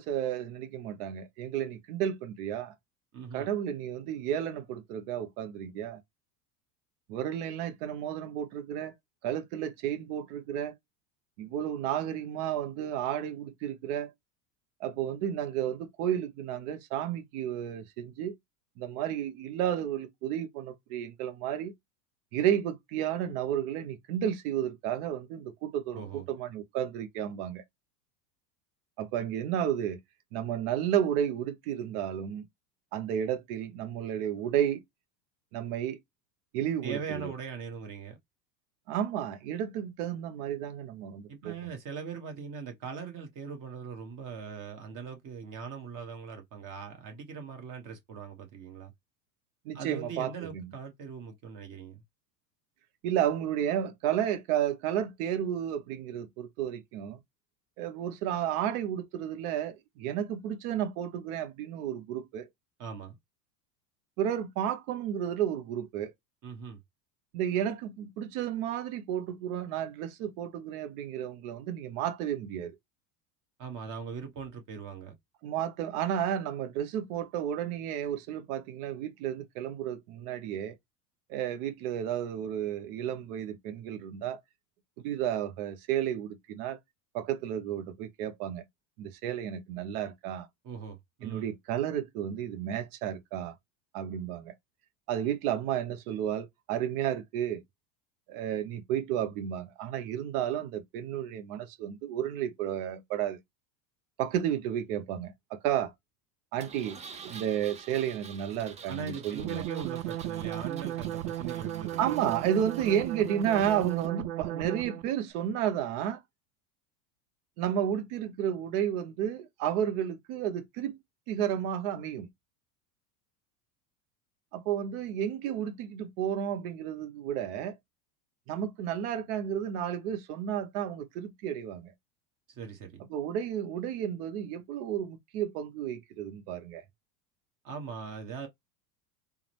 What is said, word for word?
ச நினைக்க மாட்டாங்க. "எங்கள நீ கிண்டல் பண்றியா? ம்ஹ்ம். கடவுள நீ வந்து ஏளனப்படுத்துறதுக்கா உட்கார்ந்துருக்கியா? விரல்ல எல்லாம் இத்தன மோதிரம் போட்டிருக்கிற, கழுத்துல செயின் போட்டிருக்கிற, இவ்வளவு நாகரிகமா வந்து ஆடை உடுத்தியிருக்கிற. அப்போ வந்து நாங்க வந்து கோயிலுக்கு நாங்க சாமிக்கு செஞ்சு, இந்த மாரி இல்லாதவர்களுக்கு உதவி பண்ணக்கூடிய எங்கள மாரி இறை பக்தியான நபர்கள நீ கிண்டல் செய்வதற்காக வந்து இந்த கூட்டத்தோட ஓஹோ! கூட்டமா நீ உட்கார்ந்திருக்கியாம்பாங்க." அப்ப அங்க என்ன ஆகுது? நம்ம நல்ல உடை உடுத்தியிருந்தாலும், அந்த இடத்தில் நம்மளுடைய உடை நம்மை இழிவுபடுத்தி தேவையான விடும். உடை அணியணுங்கிறீங்க. ஆமா. இடத்துக்கு தகுந்த மாரி தாங்க நம்ம வந்து இப்ப போகணும். சில பேர் பார்த்தீங்கன்னா, இந்த கலர்கள் தேர்வு பண்றதுல ரொம்ப அந்த அளவுக்கு ஞானம் இல்லாதவங்களா இருப்பாங்க. அ அடிக்கிற மாரிலாம் ட்ரெஸ் போடுவாங்க பார்த்துருக்கீங்களா? அது நிச்சயமா வந்து எந்த அளவுக்கு பார்த்துருக்கேங்க. கலர் தேர்வு முக்கியம்னு நினைக்கிறீங்க? இல்ல அவங்களுடைய கல க கலர் தேர்வு அப்படிங்கிறத பொறுத்தவரைக்கும், அ ஒரு சில ஆடை உடுத்துறதுல எனக்கு பிடிச்சத நான் போட்டுக்கிறேன் அப்படின்னு ஒரு குரூப்பு. ஆமா. பிறர் பார்க்கணுங்கிறதுல ஒரு குரூப்பு. ம்ஹ்ம். இந்த எனக்கு பு பிடிச்சது மாதிரி போட்டுக்கிறோம், நான் ட்ரெஸ் போட்டுக்கிறேன் அப்படிங்கிறவங்கள வந்து நீங்க மாத்தவே முடியாது. ஆமா. அது அவங்க விருப்பம்ன்ட்டு போயிருவாங்க. மாத்த ஆனா நம்ம ட்ரெஸ் போட்ட உடனேயே ஒரு சிலர் பார்த்தீங்கன்னா, வீட்ல இருந்து கிளம்புறதுக்கு முன்னாடியே, அ வீட்ல ஏதாவது ஒரு இளம் வயது பெண்கள் இருந்தா, புதிதாக சேலை உடுத்தினால், பக்கத்துல இருக்கிறவர்ட்ட போய் கேட்பாங்க. "இந்த சேலை எனக்கு நல்லா இருக்கா? ஓஹோ! ம். என்னுடைய கலருக்கு வந்து இது மேட்சா இருக்கா?" அப்படிம்பாங்க. அது வீட்ல அம்மா என்ன சொல்லுவாள்? "அருமையா இருக்கு. நீ போயிட்டு வா" அப்படிம்பாங்க. ஆனா இருந்தாலும் அந்த பெண்ணுடைய மனசு வந்து ஒருநிலைப்ப படாது. பக்கத்து வீட்ல போய் கேட்பாங்க. "அக்கா, ஆன்டி இந்த சேலை எனக்கு நல்லா இருக்கா? ஆனா நீங்க இது சொல்லுங்க." பெண்களுக்கே உள்ள பிரச்சனை இல்லையா? ஆண்களுக்கு அந்த பிரச்சனைகள் இருக்குல்ல? ஆமா. இது வந்து ஏன்னு கேட்டீங்கன்னா, அவங்க வந்து ப நெறைய பேர் சொன்னா தான், நம்ம உடுத்தியிருக்கிற உடை வந்து அவர்களுக்கு அது திருப்திகரமாக அமையும். அப்போ வந்து எங்கே உடுத்திக்கிட்டு போறோம் அப்படிங்கிறத விட, நமக்கு நல்லா இருக்காங்கிறது நாலு பேர் சொன்னா தான் அவங்க திருப்தி அடைவாங்க. சரி, சரி. அப்ப உடை உடை என்பது எவ்வளவு ஒரு முக்கிய பங்கு வகிக்கிறதுன்னு பாருங்க. ஆமா. அதாவது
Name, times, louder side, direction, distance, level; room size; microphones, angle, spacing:
voice 1, 0.0-2.7 3.3-6.0 7.1-8.9 9.2-10.7 11.4-14.1 14.8-18.3 18.8-21.7 22.3-27.6 29.0-30.0 30.3-32.5 32.9-34.8 35.5-36.0 36.5-37.3 38.9-41.7 49.6-50.7 53.0-57.2 57.8-62.5 64.2-66.1 67.3-72.8 75.4-80.7 81.3-84.4 85.0-86.8 87.1-88.6 89.0-90.5 91.2-93.5 93.9-94.5 95.1-97.6 98.3-103.4 104.2-105.9 106.5-107.0 107.2-109.6 112.0-116.2 117.6-121.0 121.3-122.3 124.5-127.7 128.5-131.9 133.1-136.8, right 10 dB, 60° right, 1.0 m, -32 dB
voice 2, 3.1-3.5 25.9-26.2 36.8-38.2 41.3-48.9 49.7-52.0 62.8-63.2 66.4-66.8 73.6-75.1 90.6-91.5 108.9-112.1 132.5-133.0 137.6-138.5, right 6 dB, 40° right, 1.2 m, -41 dB
Engine, 106.6-114.1, right 6 dB, 15° right, 0.4 m, -49 dB
sound 1, 109.4-115.2, right 14 dB, 85° right, 0.6 m, -36 dB
3.7 x 2.1 x 3.0 m
supercardioid pair, 110°, 49 cm